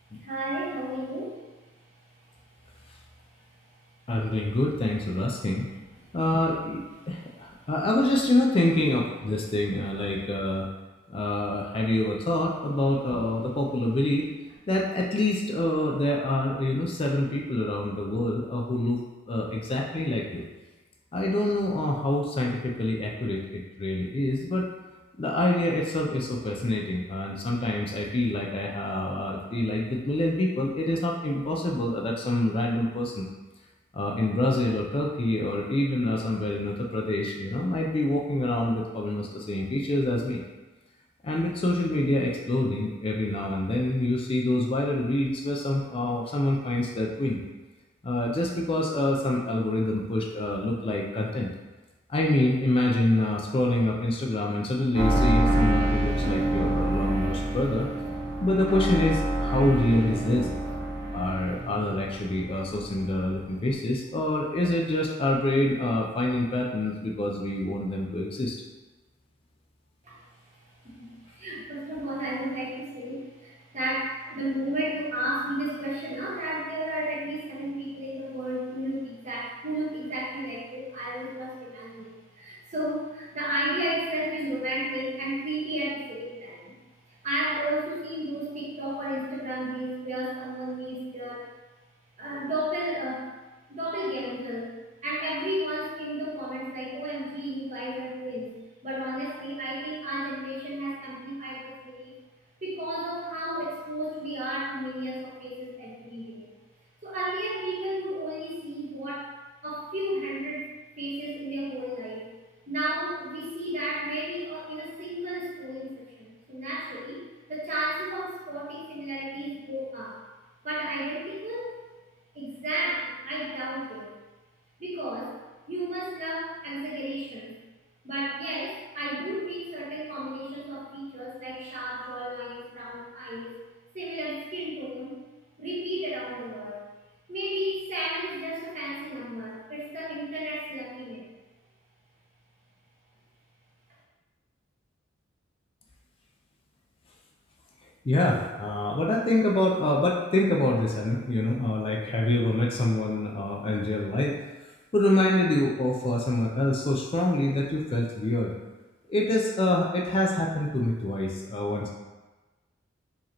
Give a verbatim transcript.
Hi, how are you? I'm doing good, thanks for asking. Uh, I I was just, you know, thinking of this thing. Uh, like, uh, uh, have you ever thought about uh, the popular belief that at least uh, there are, you know, seven people around the world uh, who look uh, exactly like you? I don't know uh, how scientifically accurate it really is, but the idea itself is so fascinating. And sometimes I feel like I have, uh, feel like with million people, it is not impossible that some random person uh, in Brazil or Turkey or even uh, somewhere in Uttar Pradesh, you know, might be walking around with almost the same features as me. And with social media exploding every now and then, you see those viral reels where some uh, someone finds their twin, uh, just because uh, some algorithm pushed uh, look like content. I mean, imagine uh, scrolling up Instagram and suddenly seeing someone who looks like your long lost brother. But the question is, how real is this? Are are there actually uh, so similar looking faces, or is it just our brain uh, finding patterns because we want them to exist? First of all, I would like to say that the moment you asked me this question, now that there are at least seven people in the world who look exact, who look exactly like you, I was just imagining. So the idea itself is romantic and creepy at the same time. I have also seen those TikTok or Instagram reels where someone meets their uh, doppel, uh, doppelganger, and everyone's in the comments like, O M G, you guys are twins. But honestly, I think our generation has amplified this belief because of how exposed we are to millions of faces every day. So earlier, people would only see what a few hundred faces in their whole life. Now we see that many are in a single scrolling session. So naturally, the chances of spotting similarities go up. But identical Exact, I doubt it. Because humans love exaggerations. But yes, I do think certain combinations of features like sharp jawlines, round eyes, similar skin tone repeat around the world. Maybe seven is just a fancy number. It's the internet's lucky myth. Yeah, uh, but I think about, uh, but think about this, and you know, uh, like, have you ever met someone uh, in real life who reminded you of uh, someone else so strongly that you felt weird? It is, uh, it has happened to me twice. Uh, once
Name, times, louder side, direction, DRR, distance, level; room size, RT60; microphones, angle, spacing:
voice 1, 0.2-1.4 6.1-6.2 7.6-7.7 70.0-70.3 70.8-86.8 87.2-91.4 92.2-93.3 93.7-94.7 95.0-98.5 98.8-102.1 102.6-106.5 107.0-109.4 109.6-112.3 112.7-117.2 117.5-120.2 120.6-121.7 122.3-124.1 124.8-125.3 125.7-127.6 128.0-133.6 133.9-135.2 135.6-136.8 137.3-141.2, right 1 dB, 40° right, -6 dB, 1.2 m, -33 dB
voice 2, 4.1-5.7 6.1-6.8 7.1-10.7 11.1-14.2 14.7-19.0 19.3-20.4 21.1-24.7 25.2-33.3 33.9-40.4 41.2-47.4 48.0-51.5 52.1-57.9 58.4-60.5 61.1-68.6 148.0-154.7 154.9-158.5 159.1-161.9, left 1 dB, 30° left, 0 dB, 0.4 m, -26 dB
sound 1, 54.9-62.4 62.7-63.4 63.6-63.7, right 1 dB, 55° right, 0.7 m, -27 dB
4.7 x 3.1 x 2.9 m, 1.2 s
head